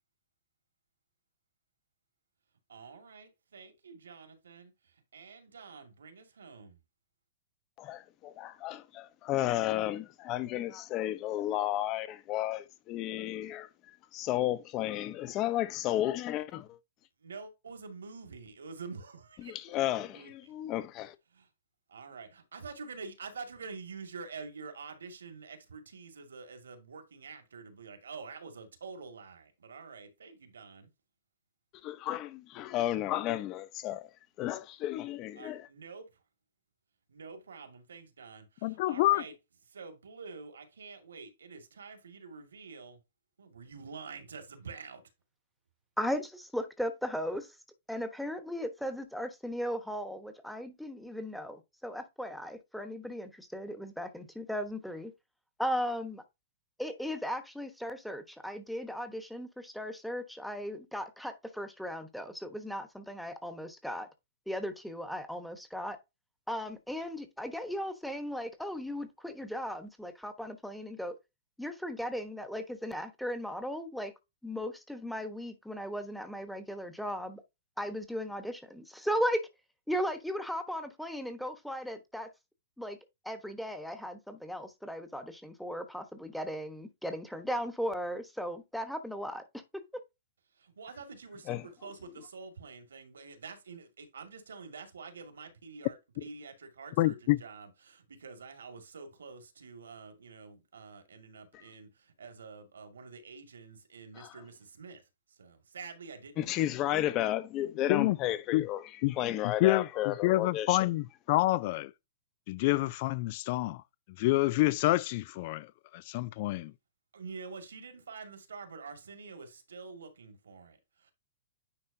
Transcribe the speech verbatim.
All right. Thank you, Jonathan. And Don, bring us home. Um, I'm going to say the lie was the Soul Plane. Is that like Soul Train? No, it was a movie. It was a movie. Oh, okay. All right. I thought you were gonna. I thought you were gonna use your uh, your audition expertise as a as a working actor to be like, oh, that was a total lie. But all right, thank you, Don. Oh no, never mind. Sorry. Nope. No problem. Thanks, Don. What the All right. So, Blue, I can't wait. It is time for you to reveal what were you lying to us about? I just looked up the host, and apparently it says it's Arsenio Hall, which I didn't even know. So, F Y I, for anybody interested, it was back in two thousand three. Um, it is actually Star Search. I did audition for Star Search. I got cut the first round, though, so it was not something I almost got. The other two I almost got. Um, and I get you all saying, like, oh, you would quit your job to, like, hop on a plane and go. You're forgetting that, like, as an actor and model, like, most of my week when I wasn't at my regular job, I was doing auditions. So, like, you're like, you would hop on a plane and go fly to, that's, like, every day I had something else that I was auditioning for, possibly getting, getting turned down for. So that happened a lot. Well, I thought that you were super close with the Soul Plane thing, but that's in, I'm just telling you, that's why I gave up my pediatric, pediatric heart surgeon job, because I, I was so close to, uh, you know, uh, ending up in as a uh, one of the agents in Mister and Missus Smith. So sadly, I didn't. And she's right about they don't pay for your plane ride out there. Did you ever audition. find the star though? Did you ever find the star? If you if you're searching for it at some point. You know what? She didn't find the star, but Arsenio is still looking for it.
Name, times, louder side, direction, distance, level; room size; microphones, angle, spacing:
voice 1, 2.7-4.7 5.1-6.8 17.2-20.5 21.3-21.5 21.9-30.9 35.4-36.1 37.1-39.3 39.7-43.0 43.4-45.0 90.6-105.0 105.4-106.5 117.1-121.1, right 4 dB, 85° right, 2.1 m, -47 dB
voice 2, 7.8-13.7 14.1-16.8 19.4-21.2 31.8-34.1 34.4-35.7 91.5-91.7 92.1-92.2 104.1-104.4 106.4-110.9, left 13 dB, 35° left, 0.9 m, -33 dB
voice 3, 38.6-39.2 97.0-97.4 107.9-108.2 108.5-108.6 109.0-109.2 109.6-109.9 110.2-111.9 112.5-113.8 114.2-115.7 115.9-116.7, left 18 dB, 50° left, 0.4 m, -27 dB
voice 4, 46.0-47.6 47.9-55.1 55.6-56.2 56.8-64.1 64.5-66.0 66.5-71.2 71.6-74.1 74.4-77.4 77.8-79.5 79.9-82.3 82.8-83.0 83.2-90.0, equal, ahead, 1.1 m, -37 dB
9.7 x 4.2 x 2.7 m
hypercardioid pair, 125°, 0 cm